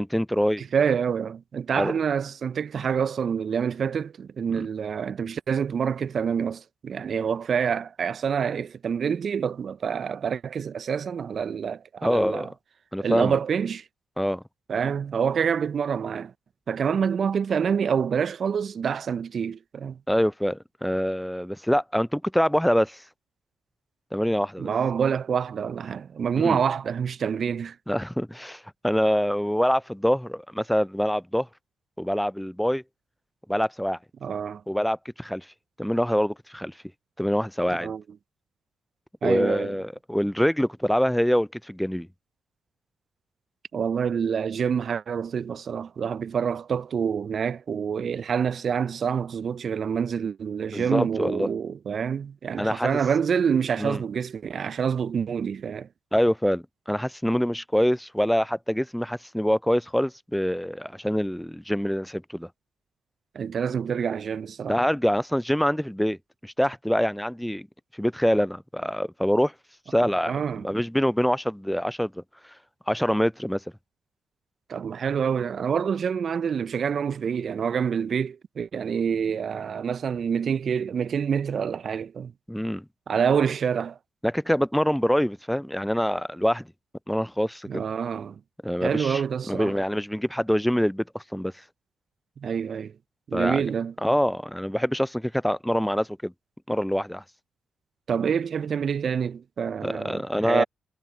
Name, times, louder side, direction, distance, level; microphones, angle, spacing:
voice 1, 0.0-0.6 1.7-1.9 4.5-4.7 12.0-12.5 12.9-13.4 14.2-14.4 20.1-23.0 24.1-24.7 26.4-26.6 27.9-31.5 32.0-32.8 33.5-34.0 34.7-35.5 35.8-36.7 37.2-37.9 39.2-42.1 50.7-51.5 52.6-53.0 53.8-54.0 56.1-62.5 64.7-66.2 66.4-67.7 68.0-69.5 69.9-70.4 70.6-72.2 72.9-73.6 82.5-82.8 84.2-86.7 87.1-87.8 88.6-91.5 93.3-93.6 94.0-96.3 96.7-97.2 99.8-100.6, equal, 5° left, 0.4 m, -25 dB
voice 2, 0.6-12.5 13.0-13.8 14.7-16.3 16.7-20.0 24.6-27.8 34.2-34.6 37.7-38.0 39.2-39.7 43.7-55.9 63.3-64.8 70.3-70.7 74.7-82.3 83.1-84.0 87.7-88.4 88.8-89.8 92.4-92.9 93.3-93.9 98.1-100.6, right 7 dB, 55° right, 0.7 m, -27 dB
hypercardioid pair, 40°, 0 cm